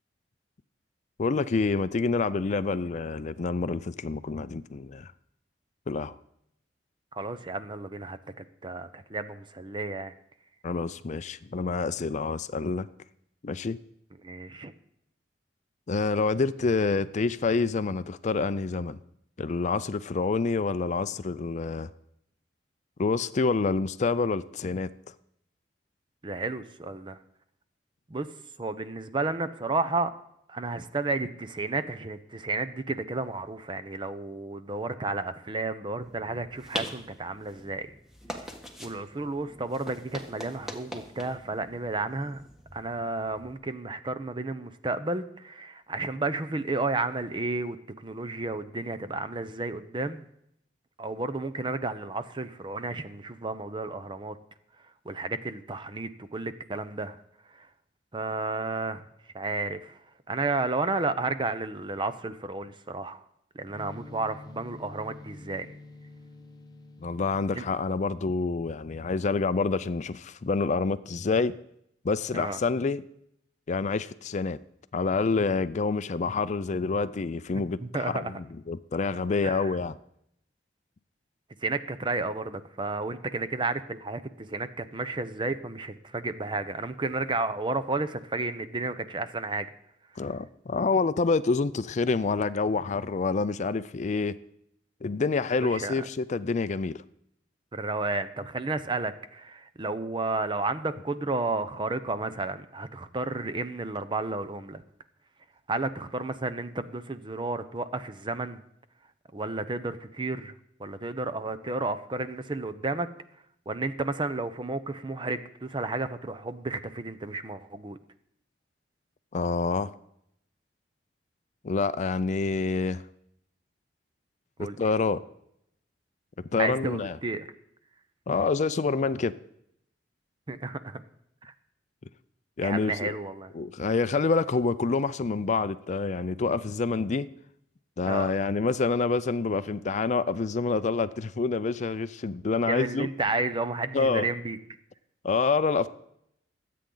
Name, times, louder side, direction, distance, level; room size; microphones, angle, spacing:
voice 1, 1.2-5.1 5.9-6.1 10.6-12.9 13.4-13.8 15.9-19.0 19.4-21.9 23.0-24.9 67.0-71.5 72.0-73.0 73.7-74.6 74.9-79.9 90.2-94.4 95.0-96.9 119.3-119.9 121.6-123.0 124.6-125.2 126.5-127.2 128.3-129.3 132.6-133.2 133.5-137.3 138.0-143.1 143.9-144.3 145.2-145.9, left 4 dB, 40° left, 0.4 m, -27 dB
voice 2, 7.1-10.1 14.2-14.7 26.2-27.2 28.1-28.3 28.6-30.1 30.5-37.9 38.8-42.4 42.7-50.2 51.0-54.3 55.0-57.2 57.5-57.7 58.1-59.0 59.3-60.0 60.3-63.2 63.5-65.7 67.5-67.7 72.3-72.6 77.5-78.4 79.1-79.8 81.6-89.7 95.6-96.1 97.7-104.8 105.7-108.6 109.3-110.5 110.8-113.1 113.7-118.0 124.6-124.8 126.6-127.5 130.5-131.0 131.4-131.5 132.6-133.5 138.1-138.3 142.7-144.6, right 3 dB, 25° right, 0.7 m, -32 dB
sound 1, 36.0-43.5, left 1 dB, ahead, 1.5 m, -42 dB
sound 2, 63.8-68.6, left 2 dB, 20° left, 0.9 m, -48 dB
23.5 x 8.5 x 3.9 m
head